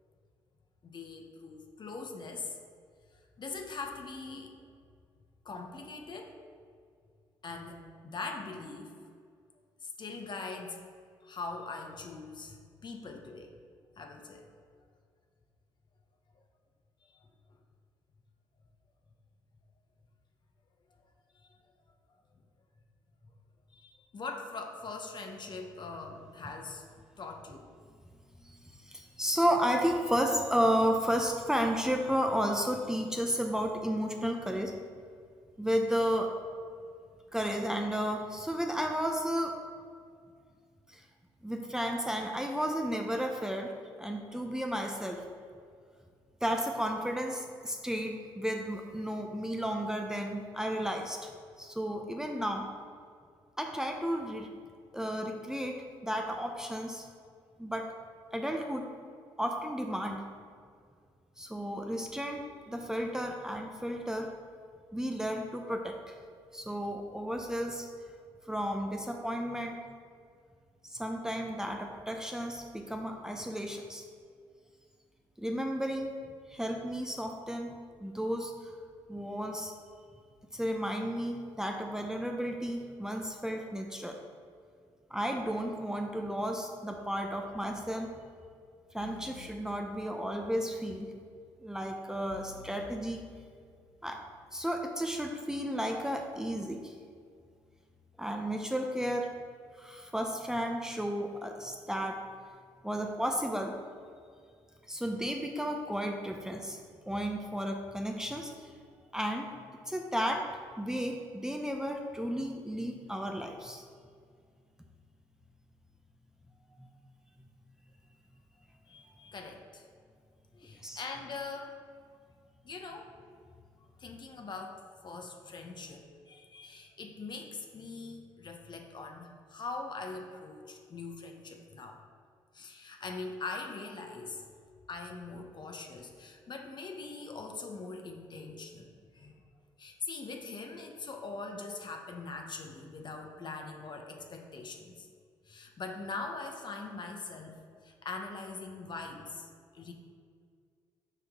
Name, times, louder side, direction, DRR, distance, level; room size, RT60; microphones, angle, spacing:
voice 1, 0.8-2.6 3.1-4.5 5.4-6.4 7.4-8.9 9.8-10.9 11.2-13.5 14.0-14.5 16.3-16.4 17.0-17.3 21.3-21.6 23.7-26.8 27.2-27.7 118.9-119.8 120.5-121.7 122.6-123.2 123.8-132.0 132.5-134.4 134.9-139.4 139.8-145.1 145.4-149.9, left 3 dB, 45° left, 3 dB, 0.9 m, -42 dB
voice 2, 28.9-34.7 35.6-36.3 37.3-39.5 40.9-41.0 41.4-43.7 44.0-45.2 46.4-51.3 51.6-52.7 53.6-54.5 54.9-57.1 57.6-57.9 58.3-58.9 59.4-60.2 61.4-64.3 64.9-66.1 66.5-67.9 68.5-69.8 70.9-74.0 75.4-76.1 76.5-77.7 78.0-78.7 79.1-79.7 80.5-84.2 85.1-88.1 88.9-91.1 91.6-93.2 94.0-94.2 94.5-96.9 98.2-99.3 99.8-102.2 102.8-103.8 104.9-106.8 107.1-108.5 109.1-109.5 109.9-110.5 110.8-113.8 116.8-116.9 120.8-121.0, equal, 5° right, 3 dB, 0.8 m, -33 dB
sound 1, 89.0-90.6 92.3-94.1, left 2 dB, 75° left, 0.4 m, -53 dB
6.6 x 4.6 x 3.7 m, 2.1 s
hypercardioid pair, 50°, 11 cm